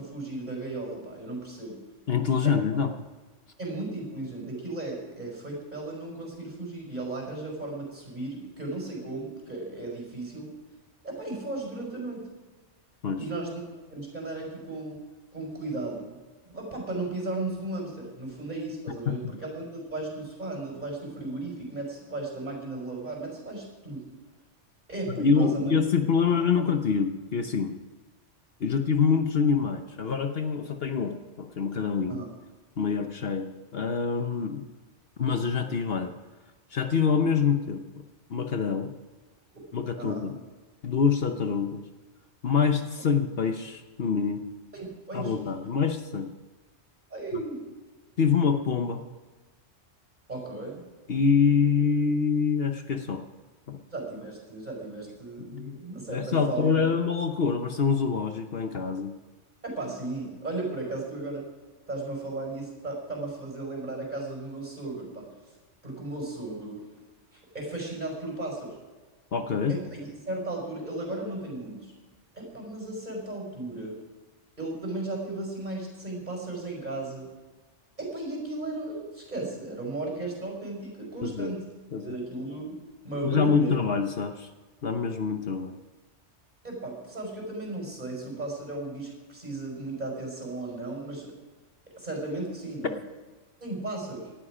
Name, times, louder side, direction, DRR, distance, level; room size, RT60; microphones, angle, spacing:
voice 1, 0.0-1.8 2.4-2.5 3.6-10.5 11.0-12.3 13.2-13.6 13.9-15.0 15.3-16.2 16.5-24.1 24.9-25.8 32.1-32.3 40.0-40.3 44.7-45.5 47.1-47.6 50.3-50.9 53.9-56.9 59.6-61.5 61.9-65.3 65.8-66.8 67.3-68.8 69.7-71.9 72.3-74.0 74.6-77.3 78.0-81.6 82.0-82.8 83.0-83.8 86.6-91.3 92.0-93.0 93.6-94.3, right 2 dB, 35° right, -1 dB, 5.7 m, -35 dB
voice 2, 2.1-2.9 13.0-13.2 25.2-27.7 28.6-32.2 32.8-34.6 35.2-36.1 36.7-37.9 38.3-38.9 39.7-40.4 40.8-41.8 42.4-44.4 45.1-46.3 48.2-49.0 51.1-53.2 53.7-53.8 55.4-55.7 56.1-59.1 69.3-69.7 81.2-81.5 81.9-82.0 83.2-84.5 84.8-85.8, left 6 dB, 55° left, 6 dB, 1.1 m, -25 dB
19.0 x 12.5 x 5.1 m, 1.3 s
omnidirectional pair, 1.2 m